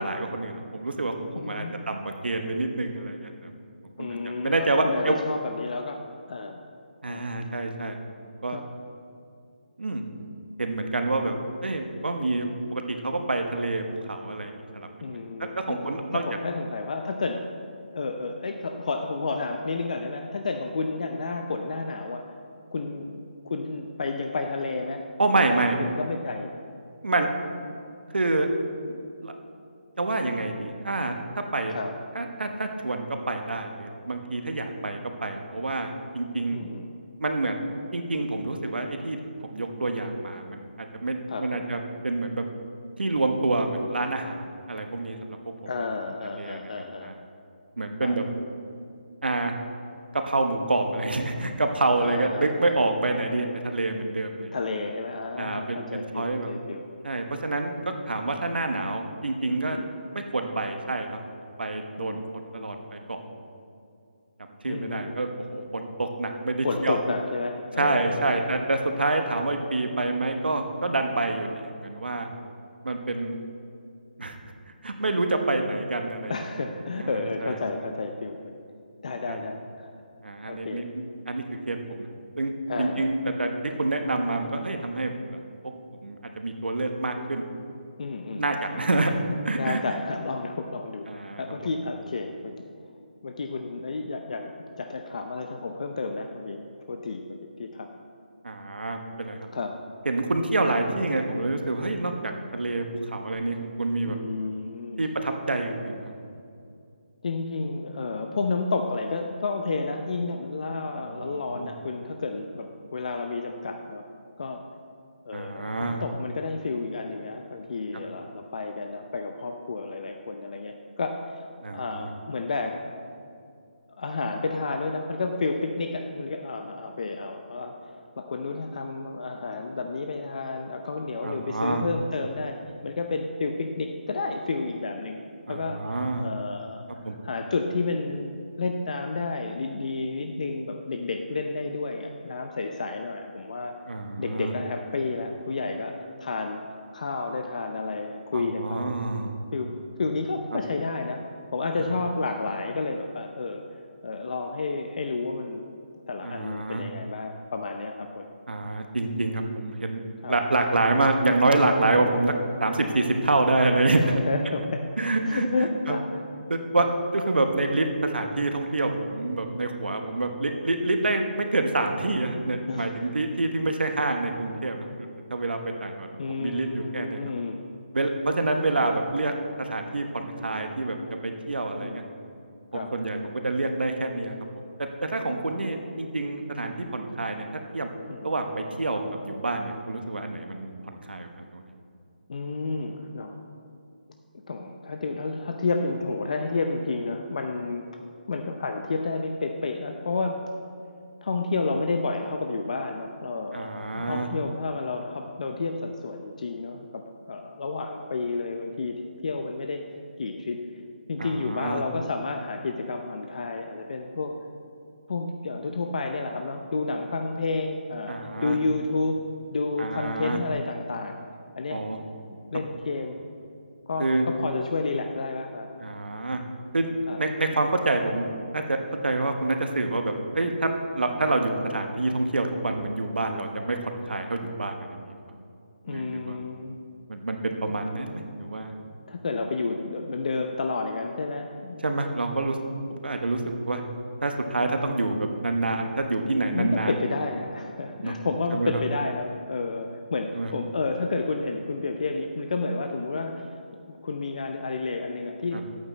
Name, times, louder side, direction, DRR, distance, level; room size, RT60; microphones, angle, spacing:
voice 1, 0.0-3.5 4.0-5.2 7.0-8.0 8.4-8.6 9.8-10.0 10.6-11.4 11.6-14.9 15.6-16.2 25.2-25.8 27.0-27.3 28.1-28.5 28.9-29.3 30.0-31.7 32.1-36.6 37.2-37.6 37.9-39.2 39.5-40.7 40.9-42.5 43.0-45.2 46.3-47.1 47.8-48.2 49.2-49.5 50.1-54.6 55.4-56.5 57.0-59.8 60.1-61.2 61.6-63.2 64.6-67.0 67.8-72.3 72.8-73.4 74.2-74.4 74.8-76.4 77.0-77.1 77.4-77.6 79.3-79.4 80.2-80.9 81.3-82.1 82.4-82.5 82.8-85.1 86.0-87.4 88.4-89.1 89.4-89.8 91.1-91.7 98.4-99.4 100.0-104.2 105.0-106.1 111.0-111.7 115.3-116.0 121.6-122.1 131.2-131.8 135.5-136.3 137.0-137.1 143.9-144.5 148.3-149.3 156.2-156.8 158.5-160.0 160.3-162.3 162.6-164.1 165.0-166.0 166.5-166.9 167.1-176.1 176.4-177.2 177.9-179.3 179.6-181.0 181.2-182.0 182.9-184.3 184.8-187.5 187.7-187.9 188.2-191.6 203.5-204.3 211.2-211.8 218.1-218.6 219.8-220.4 221.7-222.0 224.0-224.3 225.8-226.4 226.7-228.3 228.5-235.0 235.9-236.4 237.1-238.7 241.8-242.6 242.9-243.8 244.2-247.0 248.0-248.1 248.5-248.7 250.3-250.5 255.5-255.6, right 2 dB, 90° right, 5 dB, 1.1 m, -27 dB
voice 2, 1.4-1.7 4.0-6.0 6.3-6.6 7.1-7.2 8.5-8.6 15.0-15.8 16.1-22.3 22.7-25.1 25.3-26.5 27.1-27.3 31.7-31.9 36.5-36.9 41.3-41.7 45.7-47.3 48.0-48.2 52.0-52.8 54.5-56.8 59.7-59.9 62.0-62.2 64.7-65.1 66.6-68.5 76.3-78.5 79.0-79.9 80.4-80.9 82.7-83.1 88.0-88.8 89.6-92.6 93.2-97.9 99.5-99.8 100.6-100.7 104.1-105.0 107.2-114.1 114.4-114.6 115.3-121.4 121.7-122.9 124.0-132.6 132.8-135.2 135.5-136.8 137.2-143.7 144.2-146.6 146.9-149.0 149.5-151.2 151.5-153.6 154.0-155.6 156.1-158.3 160.2-160.4 164.0-164.9 165.2-166.2 166.8-166.9 172.7-173.2 176.2-177.6 181.8-181.9 182.7-182.9 188.1-188.3 192.3-193.3 194.5-197.9 198.3-200.4 201.2-209.8 210.2-210.6 211.1-214.3 215.1-219.2 219.5-221.2 221.6-221.8 222.5-223.2 223.9-225.7 227.1-227.2 235.8-236.8 237.6-237.7 239.1-241.8 243.4-243.5 246.4-253.6 253.9-255.6, left 3 dB, 50° left, 4 dB, 0.6 m, -31 dB
12.0 x 8.6 x 4.1 m, 2.4 s
hypercardioid pair, 170°, 5 cm